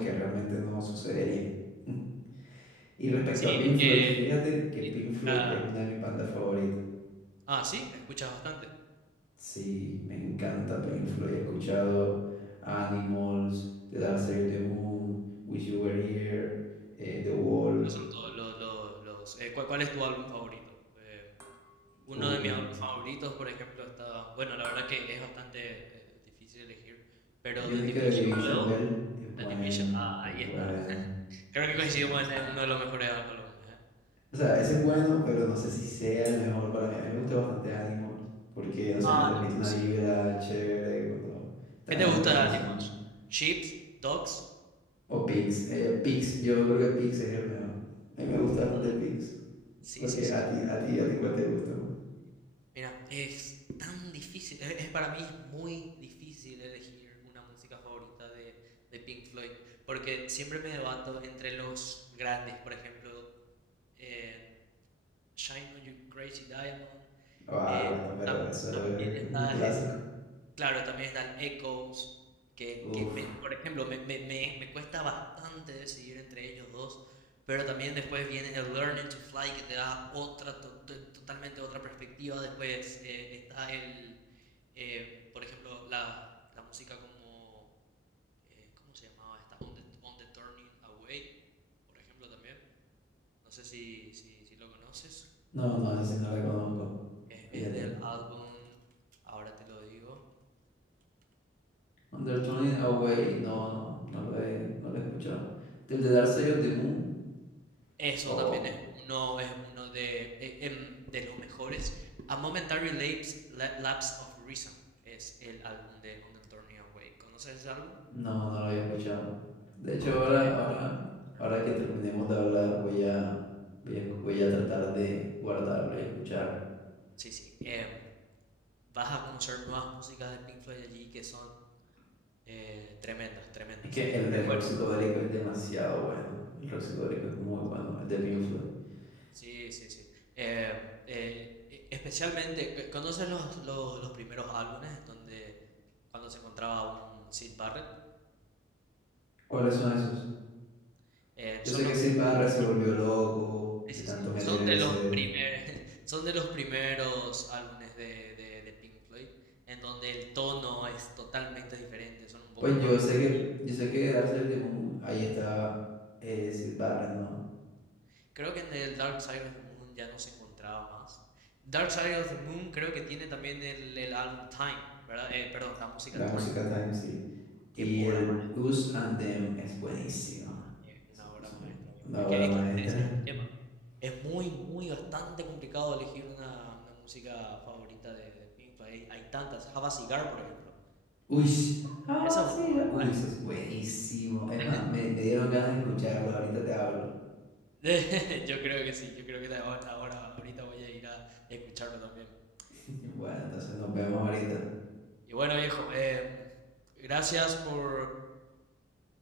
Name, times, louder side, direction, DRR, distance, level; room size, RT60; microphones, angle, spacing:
voice 1, 0.0-1.4 1.9-2.0 2.5-6.7 9.4-12.2 12.6-13.6 13.9-15.2 15.5-16.5 17.0-17.9 22.1-22.5 27.6-28.9 29.2-29.9 30.2-31.0 34.3-38.2 38.6-41.5 41.9-42.7 45.1-47.7 48.2-49.3 50.0-51.9 67.5-69.8 72.8-73.3 95.5-96.9 97.5-97.9 102.1-105.4 105.9-107.1 108.3-108.6 118.1-119.3 119.8-121.1 121.4-123.4 123.8-126.5 133.9-138.7 149.5-150.2 151.6-155.1 162.6-165.7 166.2-167.4 176.1-177.2 177.8-178.3 178.5-180.6 181.1-181.7 182.0-183.2 191.3-191.7 192.0-197.1 202.7-204.7, left 1 dB, 45° left, -4 dB, 2.4 m, -31 dB
voice 2, 3.4-4.4 4.8-4.9 5.3-5.6 7.5-8.7 17.8-20.6 21.0-21.3 22.1-26.0 26.5-27.0 27.4-28.7 29.4-33.8 39.0-39.3 39.6-39.7 41.9-42.9 43.3-43.7 44.0-44.4 48.5-48.9 49.8-50.3 52.7-53.5 53.8-58.5 59.1-63.2 64.0-64.4 65.4-67.1 67.7-67.9 68.3-68.5 68.7-69.8 70.6-72.1 72.6-77.0 77.5-81.0 81.3-84.1 84.8-85.1 85.3-86.2 86.7-87.6 88.6-88.7 88.9-89.7 90.0-91.2 91.9-92.6 93.5-95.2 97.3-98.8 99.3-100.2 108.0-114.7 115.1-118.0 120.0-120.1 127.2-128.0 128.9-131.5 132.5-133.9 134.3-134.7 139.3-139.9 140.4-145.5 146.1-147.8 151.4-151.9 153.9-159.3 159.7-162.9 168.4-171.2 171.6-176.5 177.7-178.4 180.5-182.0 182.3-183.4 184.0-190.7 192.2-193.1 193.9-194.0 194.6-194.8 197.8-202.3 205.3-206.5 207.0-208.1, right 4 dB, 45° right, 5 dB, 0.6 m, -37 dB
sound 1, 21.4-22.0 24.6-25.9 28.3-29.2 32.4-33.2 36.2-37.3, right 1 dB, 15° right, 1.0 m, -46 dB
8.0 x 5.9 x 4.0 m, 1.2 s
head